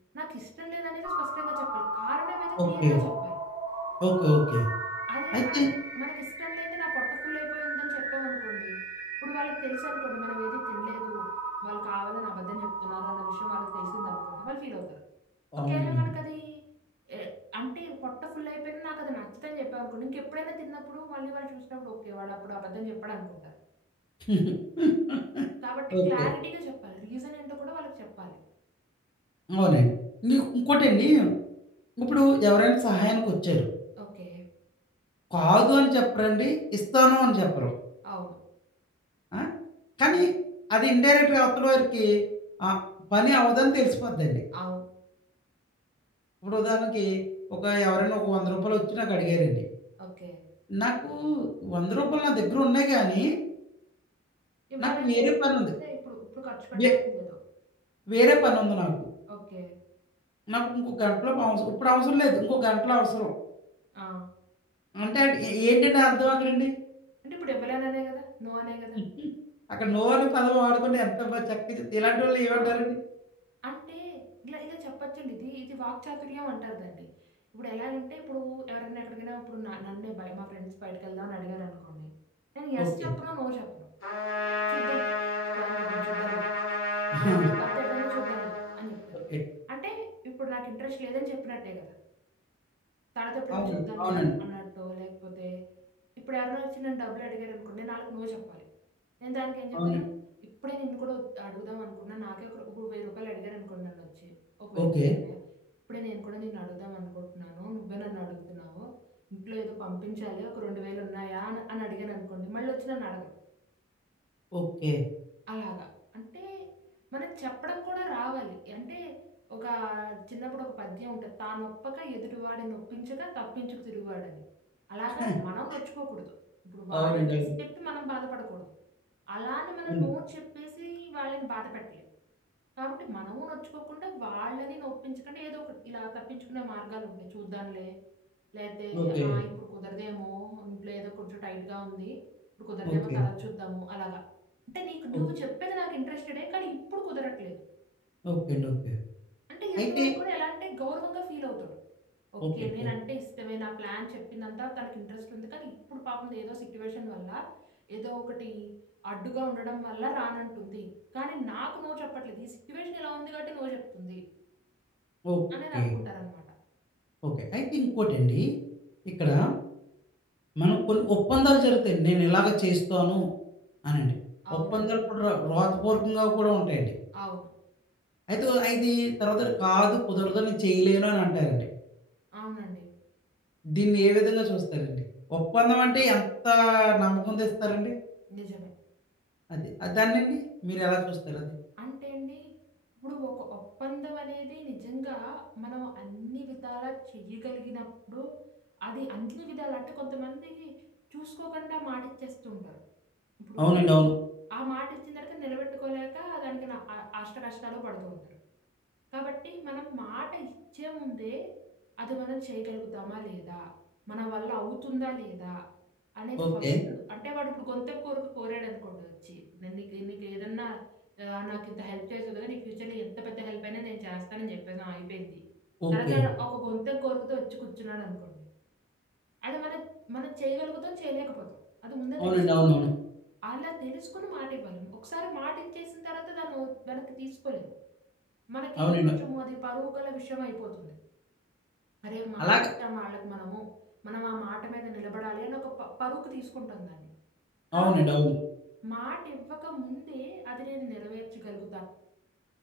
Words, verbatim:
నాకిష్టం లేదనేది స్పష్టంగా చెప్పాలి. కారణమేదో ఓకే. క్లియర్‌గా చెప్పాలి. ఓకే. ఓకే. అదే అయితే మనకి మనకిష్టం లేనిది నా పొట్ట ఫుల్ అయిపోయిందని చెప్పామనుకోండి, ఇప్పుడు వాళ్ళకి తెలుసనుకోండి మనం ఏది తినలేదు, వాళ్ళు కావాలని అబద్ధం చెప్తున్నారు అన్న విషయం వాళ్ళకి తెలిసిందనుకోండి, వాళ్ళు ఫీల్ అవుతారు. ఒకేళ అవునండి. మనకది ఎ అంటే పొట్ట ఫుల్ అయిపోయింది నాకది నచ్చదని చెప్పామనుకోండి, ఇంకెప్పుడైనా తిన్నప్పుడు మళ్ళీ వాళ్ళు చూసినప్పుడు ఓకే. వాడప్పుడు అబద్ధం చెప్పాడనుకుంటారు. కాబట్టి ఓకే. క్లారిటీగా చెప్పాలి. రీజన్ ఏంటో కూడా వాళ్ళకి చెప్పాలి. అవునండి. నీకు ఇంకోటండి, ఇప్పుడు ఎవరైనా సహాయానికొచ్చారు. ఓకే. కాదు అని చెప్పరండి. ఇస్తాను అని చెప్పరు. అవును. ఆ! కానీ అది ఇండైరెక్ట్‌గా అవతల వారికి ఆహ్, పని అవ్వదని తెలిసిపోద్దండి. అవును. ఇప్పుడు ఉదాహరణకి ఒక ఎవరైనా ఒక రూ. వంద వచ్చి నాకు అడిగారండి. ఓకే. నాకు రూ. వంద నా దగ్గర ఉన్నాయి గానీ, నాకు ఇవ్వాలని వేరే లేదు. పనుంది. అంటే ఇప్పుడు ఇప్పుడు ఖర్చు వే పెట్టాలని లేదు. వేరే పనుంది నాకు. ఓకే. నాకు ఇంకో గంటలో అవసరం ఇప్పుడు అవసరం లేదు. ఇంకో గంటలో అవసరం. ఆ! అంటే ఏ ఏంటండి అర్థం అక్కడండి? అంటే ఇప్పుడు ఇవ్వలేననే గదా! నో అనే గదా! అక్కడ నో అనే పదం వాడకుండా ఎంత బా చక్కగా చెప్తే ఇలాంటోళ్ళని ఆ! ఏమంటారండి? అంటే ఇలా ఇలా చెప్పొచ్చండి. ఇది ఇది వాక్చాతుర్యం అంటారు దాన్ని. ఇప్పుడు ఎలాగంటే ఇప్పుడు ఎవరైనా ఎక్కడికైనా ఇప్పుడు న నన్నే బయ మా ఫ్రెండ్స్ బయటికెళ్దాం అని అడిగారనుకోండి. నేను యెస్ ఓకే. చెప్పను, నో చెప్పను. చూద్దాం. ప్లాన్ చేద్దాం. చూద్దాంలే. కాకపోతే ఎప్పుడైనా చూద్దాంలే అని చెప్తాను. ఓకే. అంటే ఇప్పుడు నాకు ఇంట్రెస్ట్ లేదని చెప్పినట్టే గదా! తర్వాత ఎప్పుడైనా అవునండి. చూద్దాంలే అవునండి. అన్నట్టో, లేకపోతే ఇప్పుడు ఎవరైనా వచ్చి నన్ను డబ్బులు అడిగారనుకోండి, నేను ఆళ్ళకి నో చెప్పాలి. నేను దానికేం చెప్తాను, అవునండి. ఇప్పుడే నిన్ను కూడా వద్ అడుగుదాం అనుకున్నా. నాకే ఒక ఇప్పుడు రూ. వెయ్యి అడిగారనుకోండి నన్నొచ్చి, ఒక వెయ్యి ఓకే. ఉన్నాయా? ఇప్పుడే నేను కూడా నిన్ను అడుగుదాం అనుకుంటున్నాను. నువ్వే నన్ను అడుగుతున్నావు. ఇంట్లో ఏదో పంపించాలి. ఒక రెండు వేలు ఉన్నాయా? అని అని అడిగాననుకోండి, మళ్ళొచ్చి నన్ను అడగరు. ఓకే. అలాగా. అంటే మనం చెప్పడం కూడా రావాలి. అంటే ఒక చిన్నప్పుడు ఒక పద్యం ఉంటది. తానొప్పక ఎదుటివాడిని నొప్పించక తప్పించుకు తిరుగువాడని. అలాగా మనం నొచ్చుకోకూడదు. ఇప్పుడు వాళ్ళు అవునండి. యెస్ అవును. చెప్పి మనం బాధపడకూడదు. అలా అని మనం అవును. నో చెప్పేసి వాళ్ళని బాధ పెట్టలేం. కాబట్టి మనము నొచ్చుకోకుండా వాళ్ళని నొప్పించకుండా ఏదో ఒకటి ఇలా తప్పించుకునే మార్గాలుంటాయి. చూద్దాంలే, లేతే ఓకే. ఆ! ఇప్పుడు కుదరదేమో, ఇంట్లో ఏదో కొంచెం టైట్‌గా ఉంది. ఇప్పుడు కుదరదేమో ఓకే. తర్వాత చూద్దాము అలాగా. అంటే నీకు ఓ నువ్వు చెప్పేది నాకు ఇంట్రెస్టెడే కానీ ఇప్పుడు కుదరట్లేదు. ఓకే అండి. ఓకే. అంటే అయితే ఎదుటివాడు కూడా ఎలా అంటే గౌరవంగా ఫీల్ అవుతాడు. ఓకే. ఓకే. ఓకే. నేనంటే ఇష్టమే. నా ప్లాన్ చెప్పిందంతా తనకి ఇంట్రెస్ట్ ఉంది. కానీ ఇప్పుడు పాపం ఏదో సిట్యుయేషన్ వల్ల ఏదో ఒకటి అడ్డుగా ఉండడం వల్ల రానంటుంది. కానీ నాకు నో చెప్పట్లేదు. ఈ సిట్యుయేషన్ ఇలా ఉంది కాబట్టి నో చెప్తుంది అనేది ఓకే. అనుకుంటారనమాట. ఓకే. అయితే ఇంకోటండి, ఇక్కడ మనం కొన్ని ఒప్పందాలు జరుగుతాయండి. నేను ఇలాగ చేస్తాను అనండి. అవునండి. ఒప్పందాలు కూడా రాతపూర్వకంగా కూడా ఉంటాయండి. అవును. అయితే ఇది తర్వాత కాదు, కుదరదు, నేను చేయలేను అని అంటారండి. అవునండి. దీన్ని ఏ విధంగా చూస్తారండి? ఒప్పందం అంటే ఎంత నమ్మకంతో ఇస్తారండి? నిజమే. అది. ఆహ్, దాన్నండి మీరెలా చూస్తారది? అంటే అండి, ఇప్పుడు ఒక ఒప్పందం అనేది నిజంగా మనం అన్ని విధాలా చెయ్యగలిగినప్పుడు, అది అన్ని విధాలా అంటే కొంతమంది చూసుకోకుండా మాటిచ్చేస్తూ ఉంటారు. ఇప్పుడు అవునండి. అవును. ఆ మాటిచ్చిన తర్వాత నిలబెట్టుకోలేక దానికి న అ అష్ట కష్టాలు పడుతూ ఉంటారు. కాబట్టి మనం మాట ఇచ్చే ముందే అది మనం చేయగలుగుతామా లేదా? మన వల్ల అవుతుందా లేదా? అనేది ఓకే. ఫస్ట్ అంటే వాడు ఇప్పుడు గొంతెమ్మ కోరిక కోరాడనుకోండి వచ్చి, నేను నీకు నీకేదన్నా ఆహ్, నాకింత హెల్ప్ చేసావు కదా! నీకు ఫ్యూచర్‌లో ఎంత పెద్ద హెల్ప్ అయినా నేను చేస్తానని చెప్పేసాం అయిపోయింది. తర్వాత ఓకే. ఒక గొంతెమ్మ కోరికతో వచ్చి కూర్చున్నాడనుకోండి. అది మనం మనం చేయగలుగుతాం, చేయలేకపోతాం. అది ముందే అవునండి. తెలుసుకోవాలి. అవునవును. అలా తెలుసుకొని మాటివ్వాలి. ఒకసారి మాటిచ్చేసిన తర్వాత దాన్ని వ వెనక్కి తీసుకోలేము. మనకి అవునండి. కొంచెం అది పరువు గల విషయం అయిపోతుంది. అరే! అలాగ మాటిచ్చాం వాళ్ళకి మనము. మనం ఆ మాట మీద నిలబడాలి అని ఒక ప పరువుకి తీసుకుంటాం దాన్ని. అవునండి. కాబట్టి అవును. మాటివ్వక ముందే అది నేను నెరవేర్చగలుగుతా.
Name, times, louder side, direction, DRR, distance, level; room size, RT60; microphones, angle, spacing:
voice 1, 0.1-3.3 5.1-5.7 6.0-8.8 9.2-11.3 11.6-15.0 15.6-16.6 17.1-23.5 25.6-28.4 34.0-34.4 38.0-38.4 44.5-44.8 50.0-50.4 54.7-55.3 55.8-57.2 59.3-59.7 63.9-64.3 67.2-69.0 72.5-72.7 73.6-77.1 77.5-82.1 82.5-83.8 84.7-85.1 85.6-86.4 87.1-89.2 89.7-91.9 93.2-95.6 96.2-98.6 99.2-100.1 100.6-104.3 104.6-105.4 105.9-108.9 109.3-113.3 115.5-115.9 116.1-116.6 117.1-119.1 119.5-124.4 124.9-126.2 126.7-128.6 129.3-132.0 132.8-137.9 138.5-142.2 142.6-144.2 144.7-147.5 149.5-151.7 152.3-157.5 157.9-158.7 159.0-164.2 165.5-166.4 174.4-175.1 177.1-177.5 182.3-182.9 188.3-188.7 191.8-192.5 193.0-198.3 198.8-200.7 201.1-202.8 203.4-203.8 204.5-208.2 209.1-211.5 212.0-213.7 214.1-215.6 216.1-220.8 221.2-225.4 225.9-228.4 229.4-231.5 231.8-232.7 233.4-237.7 238.5-240.9 242.0-243.7 244.0-247.1 247.7-248.4 248.8-251.8, right 2 dB, 55° right, 0 dB, 0.8 m, -37 dB
sound 1, 1.0-14.5, right 2 dB, 15° right, 0.6 m, -35 dB
voice 2, 2.6-3.0 4.0-4.7 5.3-5.7 15.5-16.1 24.3-25.5 25.9-26.3 29.5-29.9 30.2-31.3 32.0-33.6 35.3-37.7 39.3-39.5 40.0-40.3 40.7-42.2 42.6-42.7 43.1-44.4 46.4-47.2 47.5-49.6 50.7-53.4 54.8-55.7 56.7-56.9 58.1-58.9 60.5-63.3 64.9-66.7 69.2-69.3 69.7-72.9 82.8-83.1 87.1-87.5 93.5-94.3 99.7-100.0 104.8-105.2 114.5-115.0 125.2-125.3 126.9-127.5 129.9-130.1 138.9-139.4 142.8-143.2 145.1-145.3 148.2-148.9 149.8-150.1 152.4-152.5 165.2-165.4 165.7-165.9 167.2-168.5 169.2-169.5 170.6-173.3 173.8-174.1 174.5-176.9 178.3-181.6 183.6-185.0 185.3-187.9 189.5-191.5 203.6-204.1 216.4-216.8 225.8-226.2 232.2-232.9 238.8-239.1 242.4-242.7 247.7-248.3, equal, 25° left, 1 dB, 0.6 m, -24 dB
Trumpet, 84.0-89.3, left 2 dB, 80° left, 1.1 m, -31 dB
3.6 x 2.5 x 2.8 m, 0.79 s
head